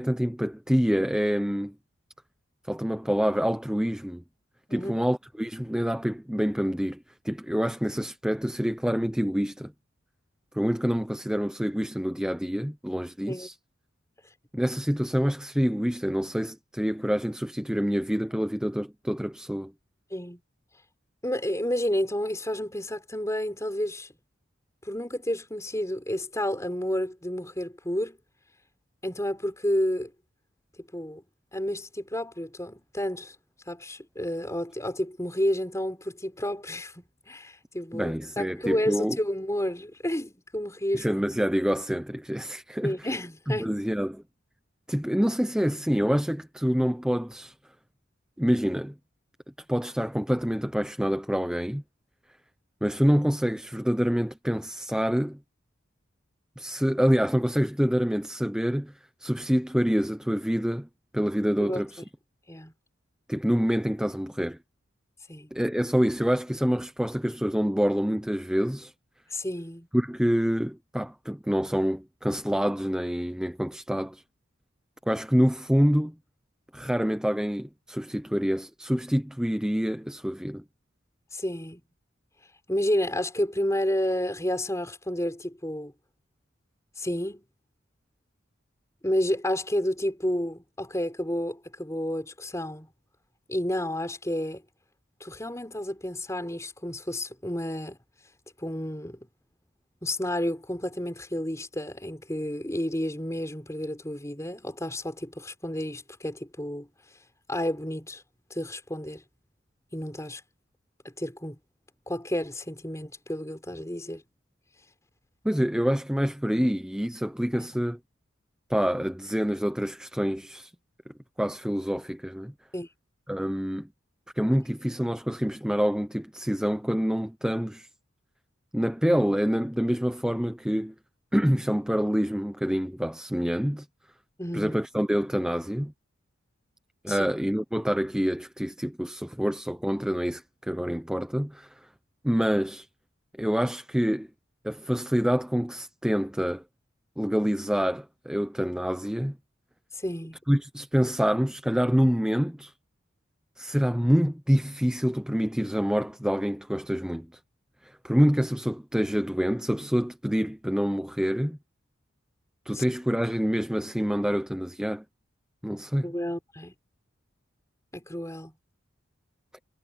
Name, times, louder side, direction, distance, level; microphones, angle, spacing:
voice 1, 0.0-1.7 2.7-4.2 4.7-9.7 10.5-13.5 14.5-19.7 37.9-39.2 40.9-43.1 43.6-44.2 44.9-47.5 48.4-48.9 49.7-51.8 52.8-55.4 56.6-58.9 59.2-60.9 61.1-62.0 63.3-64.6 65.5-68.9 69.9-74.2 75.1-76.1 76.7-80.6 115.4-118.0 118.7-120.7 121.4-122.5 123.3-123.9 124.4-127.9 128.7-130.9 131.3-133.9 134.5-135.9 137.0-141.7 142.2-142.9 143.4-144.3 144.6-146.6 147.2-149.4 150.5-152.7 153.6-157.4 157.8-161.6 162.7-165.0 165.6-166.1, equal, 5° right, 0.7 m, -26 dB
voice 2, 4.7-5.0 13.3-13.5 20.1-20.4 21.2-24.1 24.8-28.2 29.0-30.1 30.8-31.2 31.5-33.3 33.7-41.1 42.8-43.7 61.6-61.8 62.5-62.7 65.3-65.5 69.3-69.9 81.3-81.8 82.7-85.9 87.0-87.4 89.0-92.9 93.5-94.6 95.2-98.0 98.6-99.3 100.0-106.9 107.5-108.2 108.5-109.2 109.9-110.4 111.0-111.6 112.1-114.2 116.5-116.6 122.7-122.9 134.4-134.8 137.1-137.3 149.9-150.4 162.7-162.8 166.0-166.7 167.9-168.5, left 1 dB, 15° left, 5.0 m, -30 dB
head